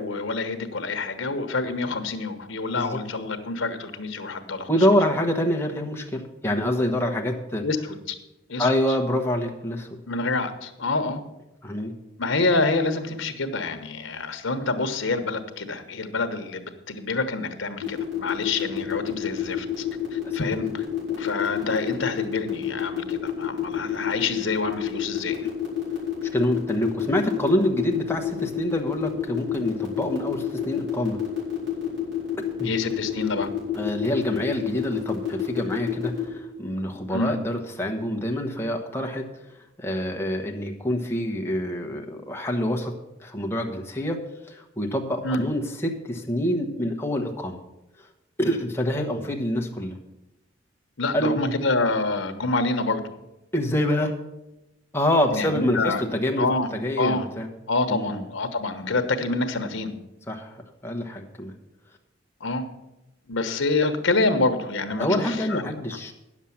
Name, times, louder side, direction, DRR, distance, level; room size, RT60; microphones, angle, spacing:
voice 1, 0.0-4.9 7.6-7.8 8.1-8.2 8.5-8.7 10.1-11.2 12.2-19.8 20.1-25.4 32.6-33.5 37.1-37.4 45.2-45.4 51.0-53.0 55.3-56.0 56.4-56.7 57.0-57.3 57.7-59.9 62.4-62.6 63.3-65.6, left 3 dB, 80° left, 8 dB, 1.2 m, -27 dB
voice 2, 4.7-7.6 8.6-10.0 11.6-11.9 20.2-20.4 26.2-31.2 32.4-32.7 33.7-39.2 39.8-42.9 43.2-44.2 44.5-47.6 48.4-49.9 51.1-51.5 53.5-54.1 54.9-56.5 56.7-57.5 57.9-58.2 60.3-60.5 60.8-61.5 65.0-66.1, equal, 15° left, 1 dB, 1.1 m, -26 dB
sound 1, 17.8-36.2, left 11 dB, 60° right, 4.4 m, -28 dB
10.0 x 7.3 x 7.2 m, 0.95 s
head